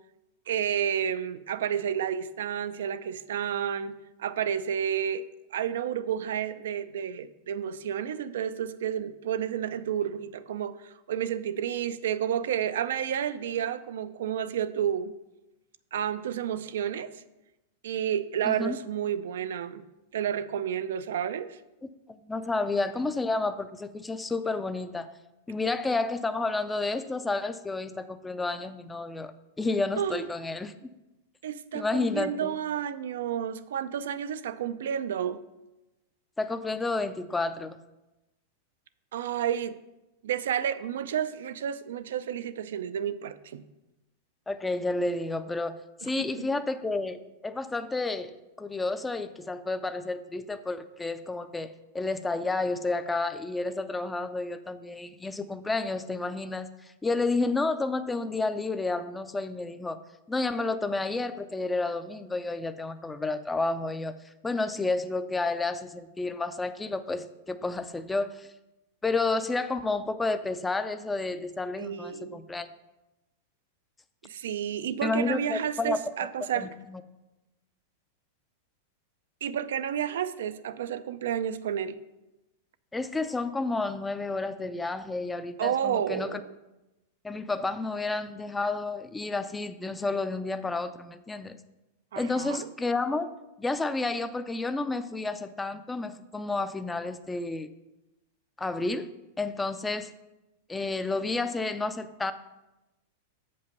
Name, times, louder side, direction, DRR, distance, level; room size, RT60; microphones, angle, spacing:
voice 1, 0.5-5.3 5.5-15.1 15.9-17.1 17.8-19.8 20.1-21.6 30.0-30.2 31.4-35.4 39.1-39.8 40.2-43.6 46.0-46.5 71.8-72.5 74.2-76.7 79.4-82.0 85.6-86.4 92.1-92.7, right 9 dB, 80° right, 13 dB, 0.5 m, -31 dB
voice 2, 18.4-18.8 22.1-25.1 25.5-29.3 29.6-30.7 31.7-32.5 36.4-37.8 44.5-45.7 46.0-48.3 48.6-51.7 51.9-60.0 60.3-64.1 64.4-68.5 69.0-72.7 75.0-76.0 76.5-77.0 82.9-86.4 87.2-91.6 92.2-93.3 93.6-97.7 98.6-99.1 99.4-100.1 100.7-102.3, left 3 dB, 10° left, 10 dB, 0.4 m, -30 dB
7.7 x 5.4 x 5.2 m, 0.99 s
supercardioid pair, 145°, 0 cm